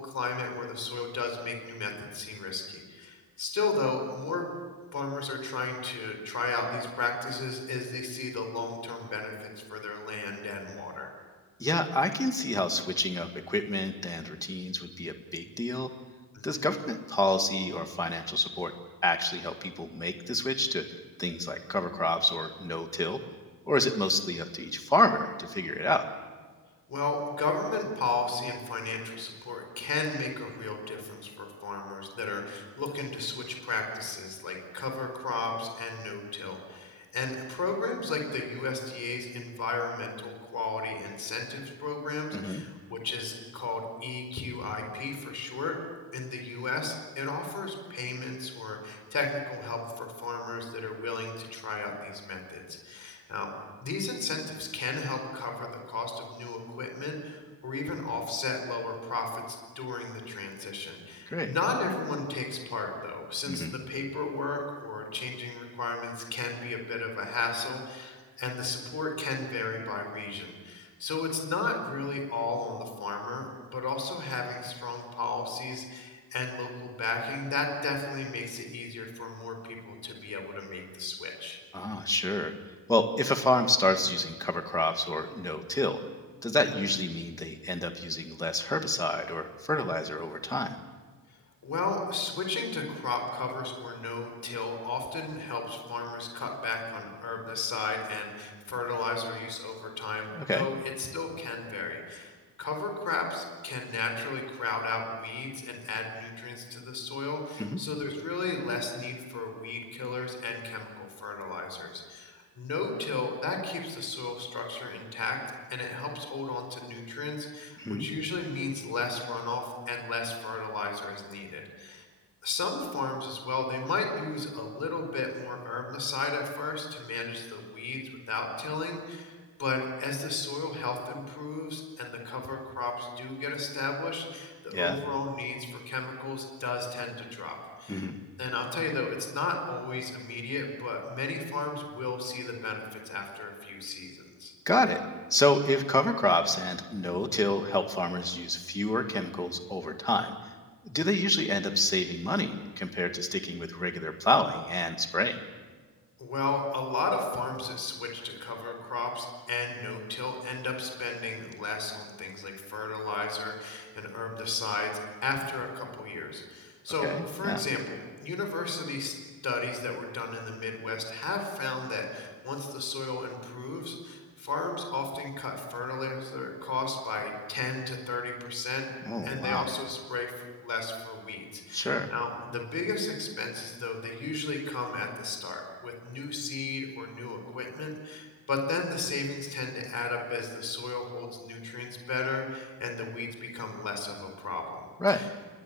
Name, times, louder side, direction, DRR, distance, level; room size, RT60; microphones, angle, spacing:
voice 1, 0.0-4.5 4.9-11.1 16.3-16.6 26.9-45.8 46.1-53.5 53.8-81.6 86.7-86.8 91.6-102.3 102.6-115.4 115.7-122.1 122.4-138.1 138.4-144.5 156.2-164.9 165.2-169.1 169.4-178.9 179.2-180.3 180.6-195.3, left 4 dB, 50° left, 5 dB, 4.8 m, -34 dB
voice 2, 11.6-15.9 16.4-18.7 19.0-23.2 23.7-26.1 42.3-42.6 61.3-61.5 63.5-63.8 81.7-82.5 82.9-86.0 86.4-90.8 100.3-100.7 107.6-107.8 117.8-118.1 134.7-135.0 137.9-138.2 144.7-145.0 145.3-150.5 150.8-155.4 167.0-167.6 179.1-179.7 181.7-182.1 195.0-195.2, left 1 dB, 10° left, 6 dB, 1.8 m, -29 dB
29.5 x 20.5 x 7.5 m, 1.5 s
wide cardioid pair, 180°, 37 cm